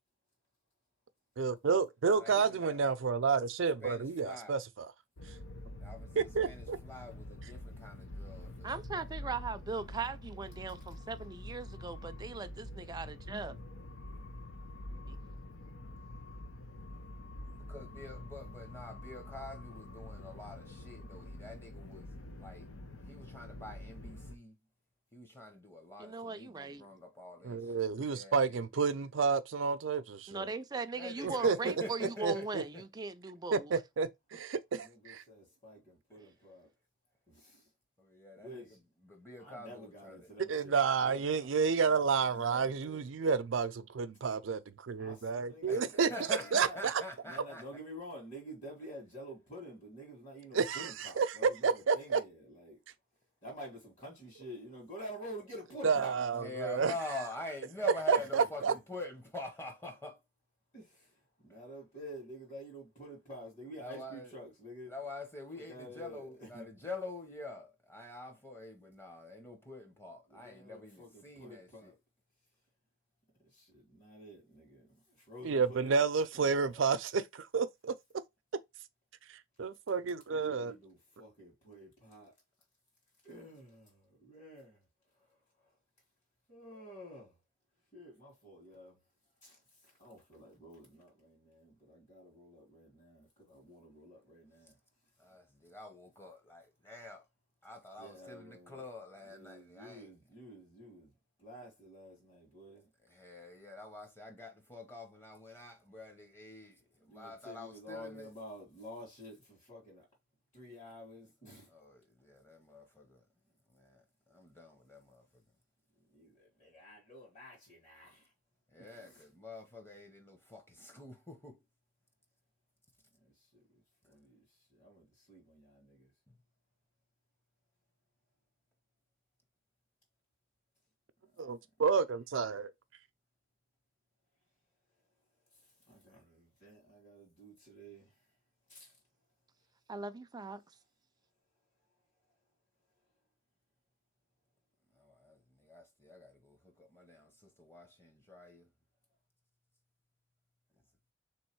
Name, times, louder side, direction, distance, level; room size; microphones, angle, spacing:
voice 1, 1.4-4.9 6.2-6.8 27.4-30.5 31.2-31.6 32.2-32.6 33.5-35.2 40.5-47.0 50.5-52.2 55.8-56.9 57.8-58.7 75.4-77.9 79.6-80.7 131.4-132.7, right 5 dB, 75° right, 0.5 m, -30 dB
voice 2, 2.2-2.9 3.8-4.5 5.8-9.0 17.5-22.1 22.3-22.7 23.0-24.6 25.1-29.0 31.0-32.8 38.0-40.3 45.7-47.6 56.3-60.2 61.5-61.6 63.8-64.3 64.9-71.9 95.2-97.2 97.6-100.1 103.0-108.3 111.7-113.2 113.7-114.0 114.3-115.2 118.7-121.6 126.3-126.4 145.0-148.7, left 2 dB, 10° left, 0.8 m, -47 dB
sound 1, 5.2-24.3, left 1 dB, 85° left, 0.7 m, -46 dB
voice 3, 8.6-13.6 15.1-15.2 26.0-27.0 30.3-33.7 139.9-140.6, right 4 dB, 20° right, 0.4 m, -39 dB
voice 4, 34.8-36.7 37.3-37.6 38.4-38.8 39.4-41.5 41.8-43.0 45.0-46.8 47.2-52.8 53.4-56.2 56.5-56.8 58.2-58.5 60.7-61.1 61.4-64.9 65.5-66.7 70.3-71.9 73.5-76.0 76.3-76.9 80.3-82.3 83.2-84.8 86.5-87.3 87.9-89.0 89.4-89.6 90.0-94.8 98.0-98.8 99.2-101.1 101.4-102.9 107.0-110.0 110.5-111.7 116.1-118.3 118.9-119.2 123.2-123.6 124.1-124.4 124.7-126.1 135.9-138.1 138.7-138.9, equal, 40° left, 1.7 m, -50 dB
3.4 x 3.1 x 4.5 m
head